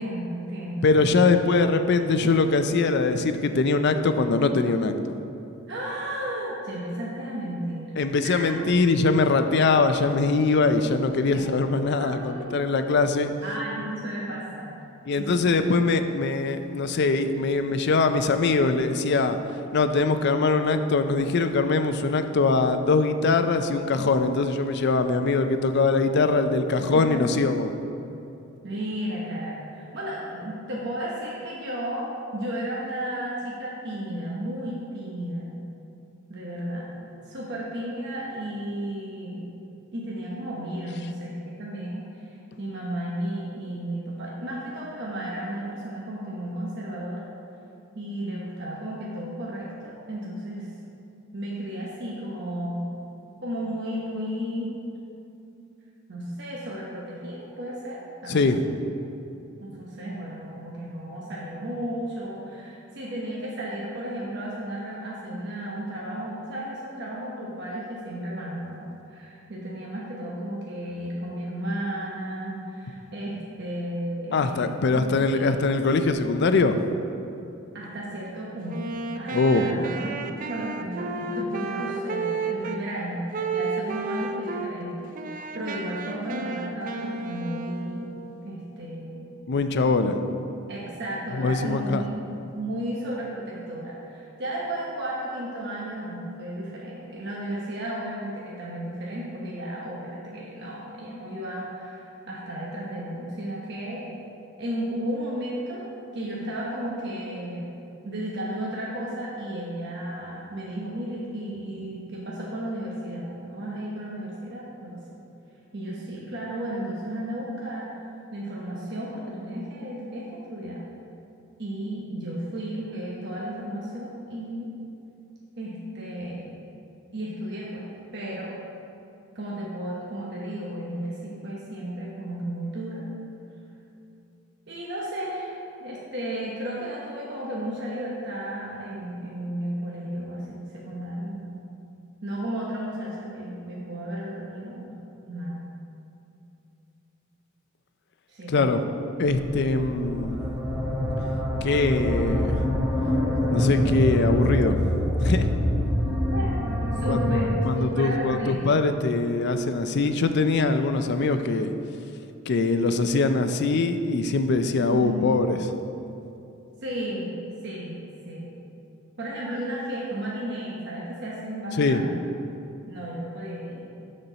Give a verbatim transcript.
Pero ya después de repente yo lo que hacía era decir que tenía un acto cuando no tenía un acto. Ya empezaste a mentir. Empecé a mentir y ya me rateaba, ya me iba y ya no quería saber más nada con estar en la clase. Ah, suele pasar. Y entonces después me, me no sé, me, me llevaba a mis amigos, les decía, no, tenemos que armar un acto, nos dijeron que armemos un acto a dos guitarras y un cajón. Entonces yo me llevaba a mi amigo el que tocaba la guitarra, el del cajón y nos íbamos. Mira, claro. Bueno, te puedo decir que yo, yo era una chica tímida, muy tímida, de verdad, súper tímida y, y tenía como miedo, no sé, es que también mi mamá y mi, y mi papá, más que todo mi mamá era una persona como que muy conservadora y le gustaba como que todo correcto, entonces me crié así como, como muy, muy, no sé, sobreprotegida, puede ser, algo así. Sí. Entonces, bueno, como que no salía mucho. Si tenía que salir, por ejemplo, a hacer una, re- a hacer una, un trabajo, ¿sabes? Esos trabajos grupales que siempre mandan, ¿no? Yo tenía más que todo como que ir con mi hermana, Ah, este, hasta, pero hasta en el, hasta en el colegio secundario. hasta cierto punto. Hasta Oh. cierto punto los primeros, los primeros, eh, el primer año. Ya el segundo año fue diferente. Pero de igual forma los demás estaban como que muy, este, Muy chabola, exacto, como era decimos como acá. muy, muy sobreprotectora. Ya después en cuarto, quinto año, no, fue diferente. En la universidad, obviamente que también diferente, porque ya, obviamente que no, ella no iba a estar detrás de uno, sino que en, hubo un momento que yo estaba como que dedicándome a otra cosa y ella me dijo, mire, ¿y, y qué pasó con la universidad? ¿No vas a ir para la universidad? Algo así. Y yo, sí, claro, bueno, entonces anda a buscar la información porque tú tienes que, tú tienes que estudiar. Y yo fui, busqué toda la información y, este, y estudié, pues. Pero, como te puedo, como te digo, mi niñez sí fue siempre como que muy dura. Y no sé, este, creo que no tuve como que mucha libertad en, en el colegio, así, secundario, no. No como otra muchacha que me pudo haber dormido, no, nada. Sí. Claro, este, mm, qué, no sé, qué aburrido. Bueno, Cuando, súper, cuando súper tus, cuando tus aburrido. padres te hacen así, yo tenía algunos amigos que, que los hacían así y siempre decía, uh, pobres. Sí, sí, sí. Por ejemplo, hay una fiesta, un matiné, ¿sabes? Que se hacen en Barranquilla. Sí. No, yo no podía ir.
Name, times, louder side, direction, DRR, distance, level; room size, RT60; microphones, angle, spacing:
voice 1, 0.0-0.9 5.7-7.9 8.2-8.6 12.0-12.6 13.4-14.8 15.2-15.8 26.9-27.3 28.6-35.5 36.3-36.9 37.3-39.5 39.9-47.2 47.9-50.7 51.3-52.8 53.4-54.7 56.1-58.7 59.6-75.4 77.7-80.1 80.4-88.1 88.4-89.3 90.3-90.4 90.7-92.2 92.5-104.1 104.6-105.9 106.1-107.7 108.0-115.0 115.7-117.9 118.3-120.8 121.6-124.7 125.6-126.5 127.1-128.6 129.3-133.0 134.7-141.6 142.2-144.9 145.3-145.7 148.3-148.6 156.0-156.6 156.9-158.7 164.7-165.3 166.8-167.3 167.6-168.0 168.3-168.5 169.2-172.1 172.9-173.8, right 1 dB, 60° right, -5 dB, 1.0 m, -33 dB
voice 2, 0.8-5.1 8.0-13.3 15.1-19.4 19.7-27.7 58.3-58.6 74.3-76.8 79.3-79.7 89.5-90.2 91.3-92.0 148.5-148.8 149.2-150.4 151.6-152.5 153.5-154.8 155.2-155.5 157.1-161.7 162.5-165.7 171.8-172.0, left 3 dB, 55° left, 9 dB, 0.4 m, -22 dB
Wind instrument woodwind instrument, 78.6-82.8 83.3-84.7 85.1-88.3, right 3 dB, 40° right, 0.4 m, -32 dB
sound 1, 149.2-157.5, left 1 dB, 15° right, 1.4 m, -25 dB
12.0 x 4.4 x 4.0 m, 2.8 s
head